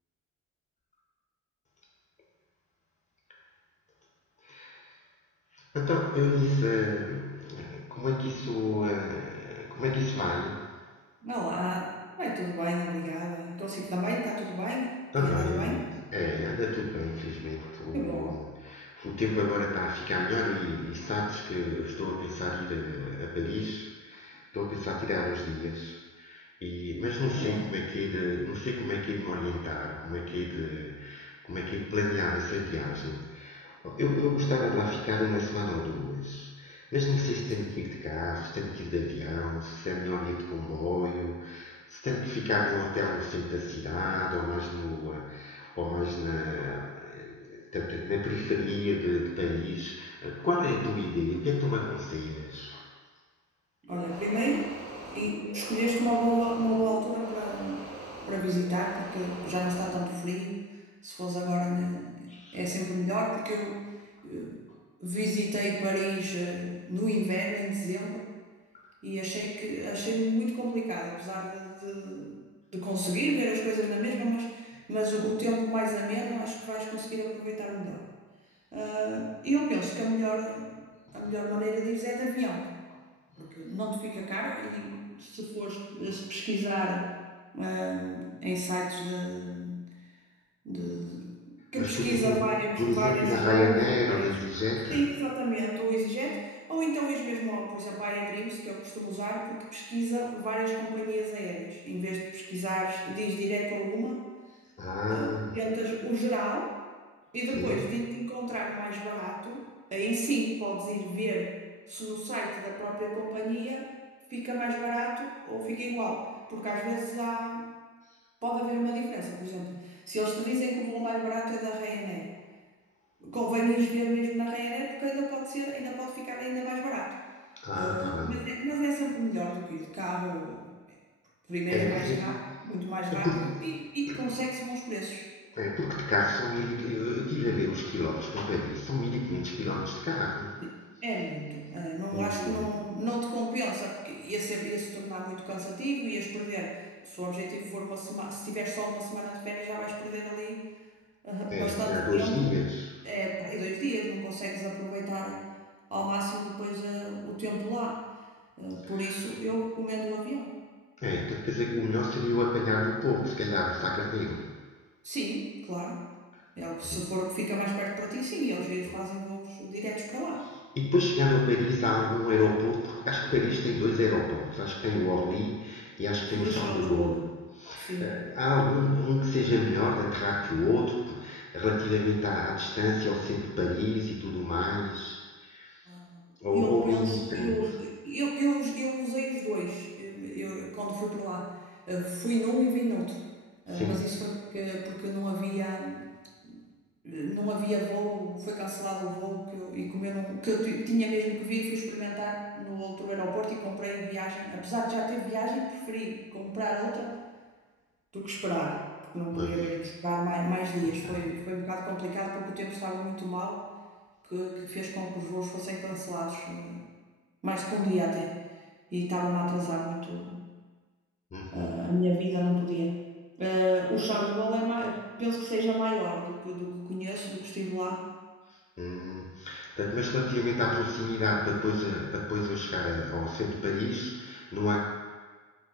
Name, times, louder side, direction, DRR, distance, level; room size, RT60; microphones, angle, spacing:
voice 1, 4.4-4.8 5.7-10.6 15.1-52.8 62.3-62.6 81.1-81.2 91.8-92.4 92.8-95.0 104.8-105.5 107.5-107.9 127.6-128.3 131.7-132.3 133.1-133.5 134.1-134.2 135.5-140.5 141.8-141.9 142.1-142.7 151.5-153.0 159.0-159.1 161.0-164.5 166.3-166.4 166.8-167.0 168.9-169.0 170.8-177.2 177.6-185.8 186.4-187.6 193.7-194.0 209.3-209.5 210.8-211.3 221.3-221.7 228.5-234.8, left 3 dB, 25° left, -1 dB, 0.4 m, -30 dB
voice 2, 11.2-15.8 17.9-18.4 27.3-27.7 48.9-49.0 53.8-54.7 55.1-57.9 58.3-64.6 65.0-68.3 69.0-72.3 72.7-78.0 78.7-80.8 81.1-82.7 83.4-87.2 87.5-89.9 90.6-94.3 94.9-104.3 105.1-106.7 107.3-109.6 109.9-111.6 111.9-113.9 114.3-117.7 118.4-122.3 123.2-127.1 127.7-130.7 131.5-132.3 132.6-135.2 140.6-140.7 141.0-150.7 151.2-152.5 153.0-155.4 155.9-158.0 158.6-160.5 165.0-166.0 166.6-170.4 176.3-177.2 177.8-178.2 185.9-186.2 186.5-193.2 193.7-196.1 197.0-207.2 208.1-208.9 209.1-213.6 214.2-216.9 217.4-218.6 218.9-220.5 221.5-223.0 223.4-228.0, right 1 dB, 25° right, -3 dB, 0.6 m, -32 dB
sound 1, 53.9-60.0, right 1 dB, 70° right, 0.9 m, -42 dB
4.2 x 2.4 x 2.2 m, 1.4 s
cardioid pair, 90°, 30 cm